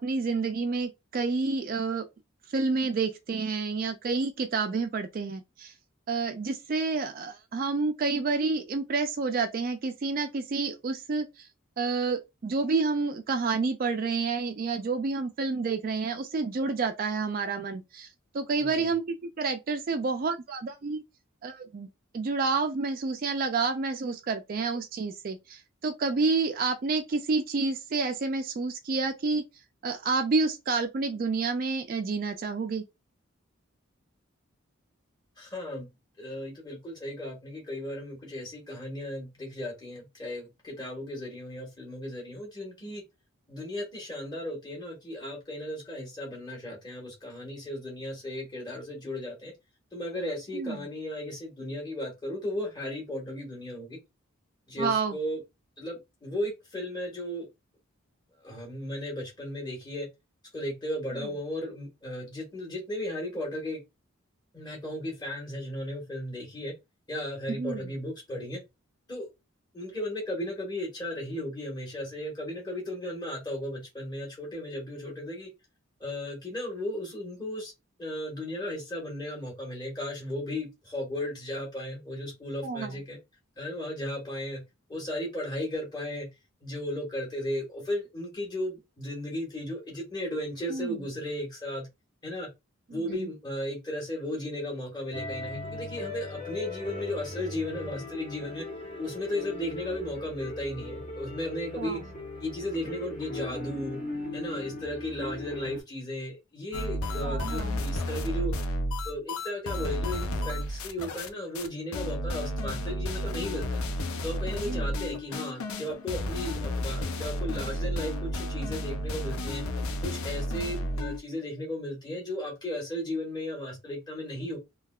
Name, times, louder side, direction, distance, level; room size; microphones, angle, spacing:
voice 1, 0.0-2.1 2.5-5.7 6.1-11.5 11.8-18.1 18.3-21.0 21.4-21.9 22.1-29.4 29.8-32.8 50.5-50.8 54.8-55.1 61.2-61.3 67.6-67.9 82.6-82.9 90.7-91.0 92.9-93.3 101.8-102.0 107.2-107.9 114.7-114.9, right 4 dB, 40° right, 0.3 m, -29 dB
voice 2, 18.6-18.9 35.4-35.9 36.2-43.0 43.5-49.5 49.9-54.0 54.7-55.4 55.8-57.5 58.4-60.1 60.5-63.8 64.5-66.7 67.1-68.6 69.1-69.3 69.7-75.5 76.0-77.7 78.0-83.2 83.6-84.6 84.9-86.3 86.6-91.9 92.2-92.5 92.9-98.6 99.0-102.0 102.4-104.0 104.3-108.5 109.0-113.8 114.2-119.6 120.0-124.6, left 1 dB, 20° left, 1.3 m, -35 dB
sound 1, 95.1-105.8, left 2 dB, 40° left, 0.8 m, -39 dB
sound 2, 106.7-111.3 111.5-111.7 111.9-121.2, left 1 dB, 90° left, 0.5 m, -32 dB
3.5 x 2.3 x 2.3 m
head